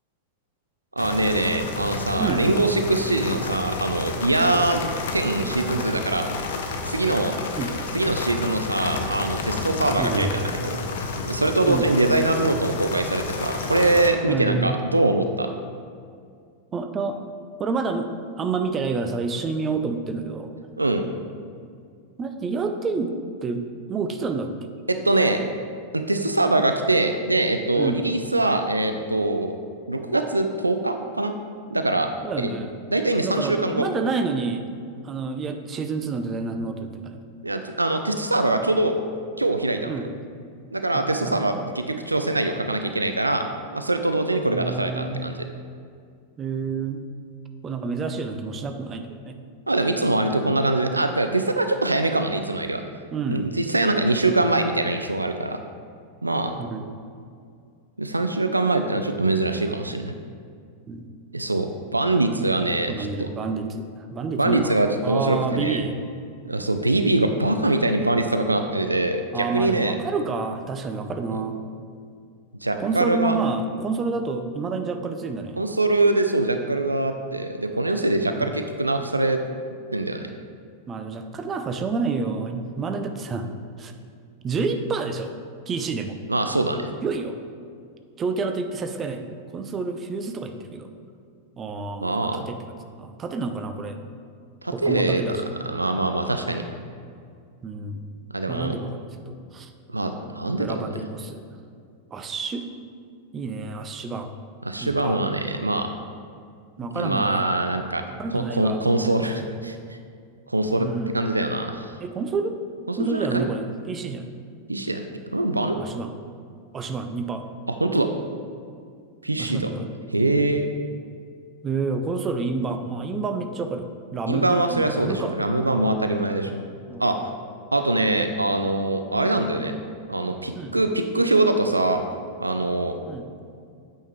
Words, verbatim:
あ、で、うん。あの、さ、養殖してる、あの、親エンジンとかが、次のうん。次のしているのが、あの、ソファーうん。で、それともね、デザイナーの方とか言ったりとか、これ見てなんか、どう思った？あ、だ、俺まだあんま見てないからさ、一緒に見ようと思ってんだけど、うん。マジでヤーテンってもう来たんだっけ？えっとね、テストサーバーが来て、で、えっと、リうん。リースは、えっと、ろくがつとおかかな。だから、だよね。えー、だいたい3だから、週間後。まだないのに、あの、いや、シーズンツーのデザイナーノートってあれ。いや、あ、テストサーバーがちょうど今日開いたの。うん。だから、あ、テストサーバー結局調整内容書かなきゃいけないから、まあ、それと同時にプロで始めたって感じで。へえ。こうなんか珍しいような気もしなくもないんだけどね。まあでもいつも割とこんな感じで、あ、やっぱりデザイナーちょっと早めかもね、いつもよりは。んうん。実際なんかにしゅうかんまえみたいな印象があるから。まあ、うん。さんしゅうかんまえってのはちょっと珍しいかもしれない。うん。え、そう、万率がね、そうなんだよ。ちょっと、万率。万率見るか。万率が面白ああ、ビビくて、ー。そう、ビービーがバカみたいに倍率高くなってて、ああ、まあでもわか逆にね、るか。確かにわかるな。コンソール若干が、もまあ、コンソールだと未だに若干強いんだね。コンソールでそう、ジャッカルがあって、で、ごねん生でジャッカル結局ナーフされてんだよね。まあでも若干ナーフはしょうがないよ。まだにだってさ、じゅういちパーセントでしょ？ ピーシー でも。まあそうだね。良いよ。強キャラと言って差し支えない。コンソールフューズとか言ってるけど。ああ、やっぱ縦って感じだな。縦なんかな、これ。ここも縦縦で、うん、だし。まあまあまあ確かに。うん。あ、でまあなんでもわかるんですけど。まあ、なんブラバデイモだろうね。ス。アッシュいいね、アッシュバー。アッシュバーンいいか。はね、まわからあ、んでもない。わまあ、なんか、からんでもコン、コン、ないが。コンソール、コンソールってうん。感じだよな。え、コンソールコンソールじゃなくてこれ。ピーシー じゃん。ピーシー じゃなくて、バーン。アッシュバーン。アッシュバーンあ、にパーセント。本当だ。アッシュバーン ピーシー が。にパーセント。へえ。えー、コンソールインバン。まあ、インバンめっちゃわかる。ラム。インバウンドそりゃそうでしょ。ラムか。ラムがもう当たり前でしょ。あ、あとね、あの、あれなんだよね。あの、ピッうん。ク、ピック表だとさ、あの、うん。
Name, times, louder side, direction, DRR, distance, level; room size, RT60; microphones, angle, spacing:
sound 1, 1.0-14.1, left 4 dB, 60° left, 0.7 m, -30 dB
voice 1, 1.0-6.3 6.8-7.3 7.9-10.8 11.3-15.5 20.8-21.0 24.9-25.4 25.9-29.5 29.9-31.3 31.7-32.1 32.4-32.5 32.9-33.9 37.4-39.0 39.4-39.9 40.7-43.5 43.7-45.5 49.7-52.8 53.3-55.6 56.2-56.5 58.0-60.1 61.3-61.7 61.9-63.3 64.4-65.8 66.4-70.0 71.3-71.4 72.6-73.4 75.6-79.4 79.9-80.3 86.3-86.9 92.0-92.4 94.6-95.2 95.7-96.6 98.3-98.8 99.9-100.8 104.6-105.9 106.8-108.0 108.3-109.8 110.5-110.9 111.1-111.9 113.0-113.5 114.7-115.0 115.3-115.8 117.7-118.1 119.2-119.7 120.1-120.7 124.3-126.6 127.0-127.2 127.7-129.8 130.1-132.0 132.4-132.9, right 2 dB, 85° right, 6 dB, 0.4 m, -23 dB
voice 2, 10.0-10.4 11.7-11.9 14.3-14.8 16.7-17.2 17.6-18.1 18.4-20.5 22.2-23.1 23.4-24.5 27.8-28.0 32.2-32.7 33.2-34.6 35.0-37.2 39.9-40.1 40.9-41.7 44.5-45.2 46.4-47.0 47.6-49.4 53.1-53.5 56.6-56.8 60.9-61.1 62.9-66.0 69.3-71.6 72.8-75.6 78.3-78.5 80.9-83.5 83.8-83.9 84.4-85.3 85.7-86.2 87.0-87.3 88.2-89.2 89.5-90.9 91.6-92.6 93.0-94.0 94.7-95.5 97.6-98.1 98.5-99.7 100.6-101.4 102.1-102.7 103.3-104.3 104.8-105.2 106.8-107.5 108.1-108.8 110.8-111.1 112.0-112.5 113.0-114.3 115.8-116.1 116.7-117.5 119.4-119.9 121.6-124.5 124.7-125.3 126.9-127.2 130.5-130.8 133.1-133.3, right 4 dB, 25° right, 6 dB, 0.6 m, -29 dB
8.6 x 5.5 x 3.2 m, 2.2 s
figure-of-eight pair, 90°, 0 cm